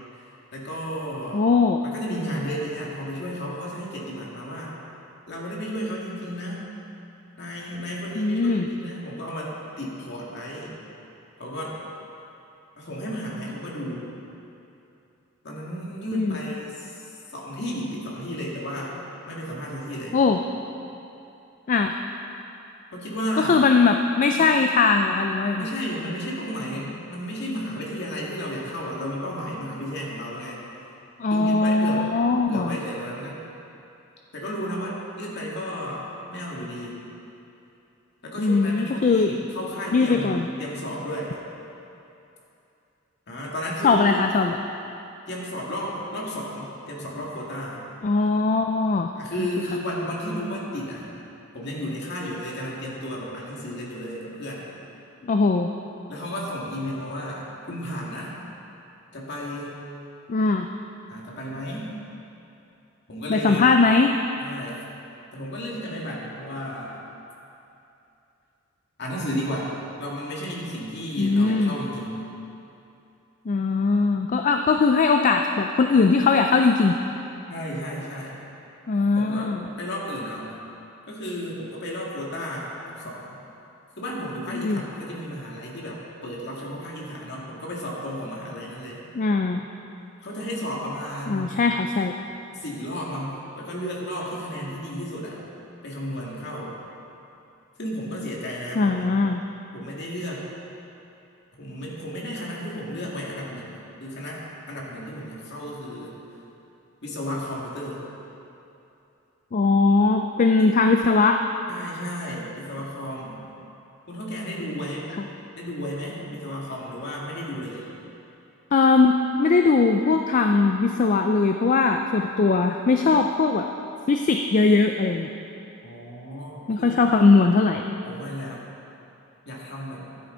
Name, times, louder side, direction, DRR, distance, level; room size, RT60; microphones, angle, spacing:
voice 1, 0.5-1.4 1.8-4.7 5.3-6.6 7.4-10.8 11.4-11.7 12.8-14.1 15.4-19.0 19.2-20.2 22.9-23.6 24.3-24.5 25.6-30.6 31.3-32.1 32.5-33.4 34.3-37.0 38.2-41.4 43.3-44.2 45.3-47.8 49.2-51.1 51.5-54.6 56.1-58.3 59.1-59.7 61.1-61.9 63.1-63.7 64.4-64.8 65.3-67.0 69.0-72.3 77.5-78.4 79.1-80.6 81.1-83.4 84.0-89.0 90.2-91.5 92.5-95.4 95.8-96.7 97.8-99.3 99.7-100.5 101.6-103.7 104.0-104.4 104.7-106.1 107.0-108.0 110.6-110.7 111.7-113.5 114.1-115.0 115.5-117.8 125.8-127.0 128.1-128.6 129.5-130.1, equal, 60° left, -4 dB, 2.1 m, -33 dB
voice 2, 1.3-1.8 8.2-8.7 16.1-16.3 20.1-20.4 21.7-21.9 23.4-25.7 31.2-32.8 38.4-39.3 39.9-40.5 43.8-44.6 48.0-49.1 55.2-55.7 60.3-60.7 63.3-64.2 71.2-71.7 73.5-77.0 78.9-79.6 84.5-84.8 89.1-89.6 91.3-92.1 98.8-99.4 109.5-111.4 118.7-123.7 124.1-125.3 126.7-127.8, left 4 dB, 40° left, 5 dB, 0.4 m, -20 dB
13.0 x 9.5 x 3.9 m, 2.8 s
head